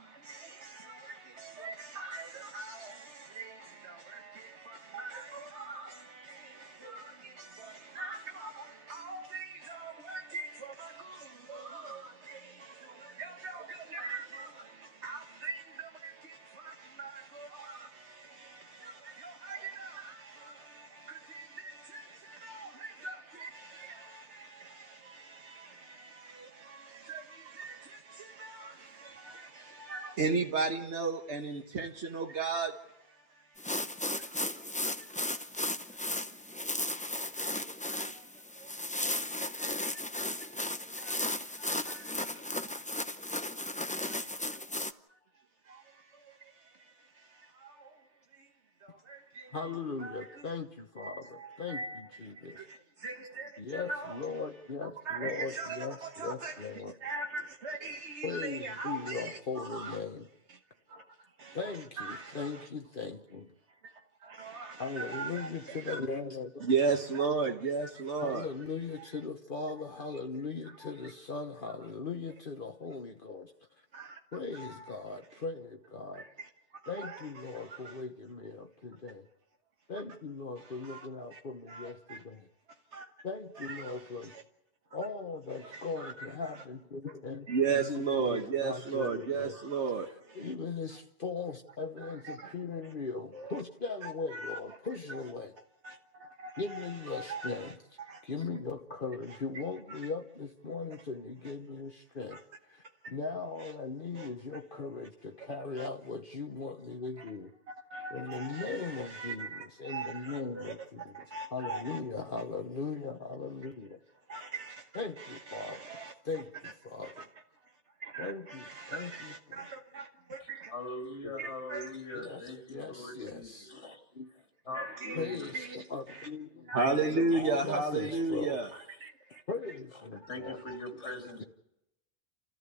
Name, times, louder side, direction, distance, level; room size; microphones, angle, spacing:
voice 1, 0.0-37.5 38.0-38.1 38.6-43.4 45.6-48.5 48.8-49.7 50.0-50.4 51.0-54.2 55.0-60.0 60.9-62.7 63.8-66.0 66.6-68.5 69.0-69.1 70.8-70.9 73.9-74.2 74.5-74.8 75.3-75.4 76.1-78.0 80.6-81.4 81.7-82.2 82.7-83.1 83.6-84.4 85.6-86.6 87.5-90.5 92.2-92.5 93.3-93.5 94.0-94.6 95.1-95.2 95.8-97.7 98.0-98.2 99.9-100.0 102.3-102.4 102.8-103.1 103.6-103.7 104.1-104.3 105.5-105.9 107.2-107.3 107.9-110.9 111.1-112.0 114.3-116.1 116.6-116.7 117.0-117.2 117.6-117.7 118.0-120.7 121.4-122.0 124.7-126.3 126.7-129.4 130.2-130.8, right 4 dB, 80° right, 1.6 m, -38 dB
sound 1, 33.6-44.9, left 1 dB, 10° left, 0.6 m, -35 dB
voice 2, 49.5-52.6 53.6-56.9 58.2-60.3 61.5-63.5 64.8-66.7 68.2-73.5 73.8-73.9 74.3-76.3 76.9-79.3 79.9-82.5 83.2-84.3 84.9-89.5 90.3-95.5 96.6-97.8 98.2-102.4 103.1-107.5 108.1-109.5 109.8-114.0 114.9-115.8 116.2-117.3 118.2-119.7 121.2-121.3 122.1-122.4 122.7-123.7 124.1-124.3 125.1-127.2 127.6-128.6 129.5-130.6 130.9-131.0, left 4 dB, 50° left, 1.3 m, -39 dB
voice 3, 120.7-124.0 124.7-125.5 126.8-127.5 130.3-131.4, left 2 dB, 85° left, 3.0 m, -41 dB
30.0 x 14.5 x 8.3 m
omnidirectional pair, 1.2 m